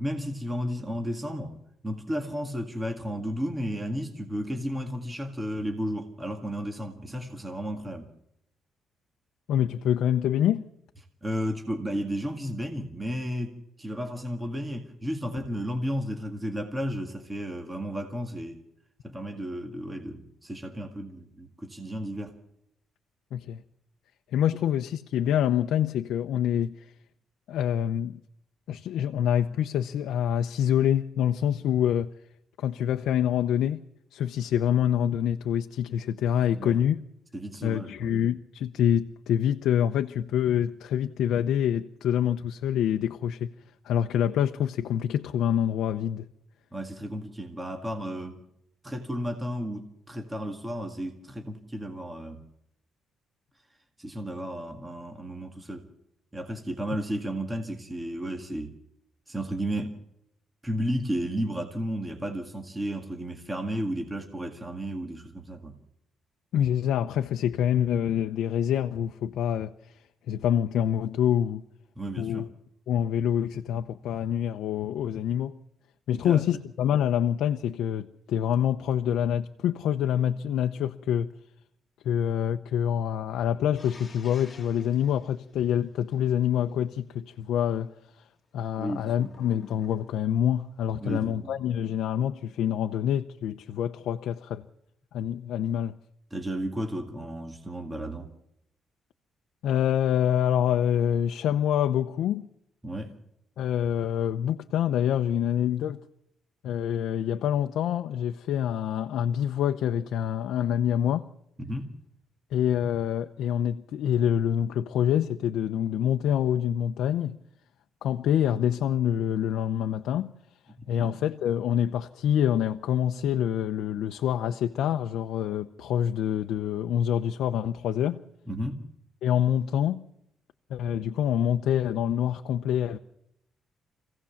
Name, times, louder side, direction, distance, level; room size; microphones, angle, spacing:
voice 1, 0.0-1.6 1.8-8.1 11.2-18.6 19.0-22.3 36.6-36.8 37.3-38.1 46.7-48.4 48.8-52.4 54.0-55.9 56.3-58.7 59.3-60.0 60.6-65.7 72.0-72.5 76.1-76.4 88.8-89.4 91.0-91.5 96.3-98.3 102.8-103.1 111.6-111.9 121.0-121.1 128.5-128.8, equal, 10° right, 1.9 m, -33 dB
voice 2, 9.5-10.7 23.3-23.6 24.3-26.8 27.5-28.2 28.7-32.1 32.6-33.8 34.1-37.0 37.6-43.5 43.8-46.3 66.5-70.0 70.3-71.6 72.2-72.5 72.9-75.6 76.1-81.3 82.0-88.2 88.5-94.7 95.1-96.0 99.6-102.5 103.6-106.0 106.6-111.3 112.5-117.4 118.0-120.3 120.9-128.2 129.2-130.0 130.7-133.0, left 9 dB, 75° left, 0.8 m, -26 dB
sound 1, 83.7-86.5 88.9-90.3, left 3 dB, 15° left, 2.5 m, -52 dB
26.0 x 16.5 x 7.2 m
cardioid pair, 170°, 0 cm